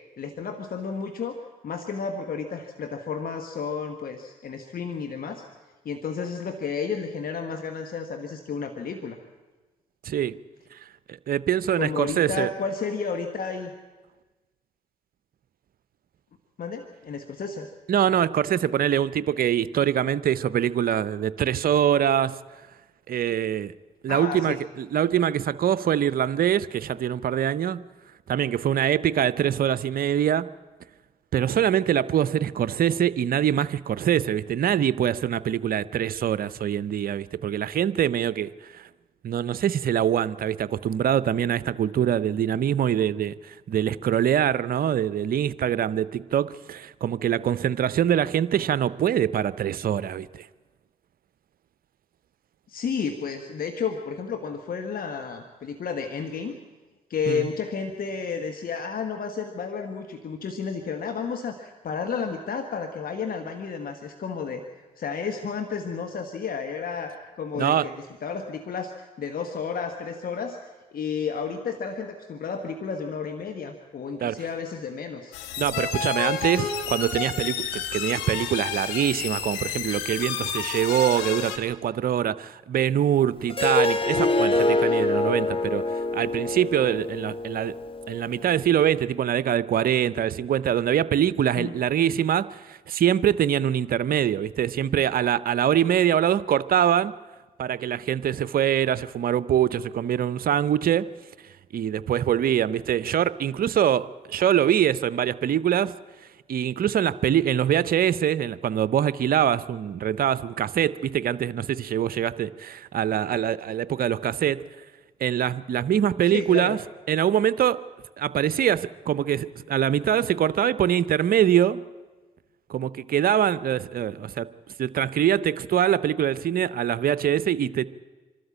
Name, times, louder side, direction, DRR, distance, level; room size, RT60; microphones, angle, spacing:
voice 1, 0.2-1.4 1.6-5.5 5.8-9.2 11.8-13.7 16.6-17.7 24.1-24.6 52.7-56.5 57.1-64.6 65.0-67.9 68.2-75.3 91.5-91.7 116.3-116.8, left 5 dB, 60° left, 6 dB, 1.4 m, -32 dB
voice 2, 10.0-10.4 10.7-10.8 11.1-12.5 17.9-22.4 23.1-23.7 24.0-27.8 28.3-30.5 31.3-38.9 39.2-50.5 57.3-57.4 67.6-67.9 74.2-74.4 75.6-85.8 86.1-87.7 88.1-97.1 97.6-101.1 101.7-105.9 106.5-114.6 115.2-116.8 117.1-117.8 118.2-121.8 122.7-124.5 124.8-127.8, right 10 dB, 60° right, 17 dB, 0.7 m, -24 dB
sound 1, 75.3-81.6, left 9 dB, 90° left, 1.1 m, -31 dB
Harp, 83.5-88.7, left 2 dB, 30° left, 2.2 m, -25 dB
25.5 x 13.0 x 8.9 m, 1.2 s
hypercardioid pair, 40°, 17 cm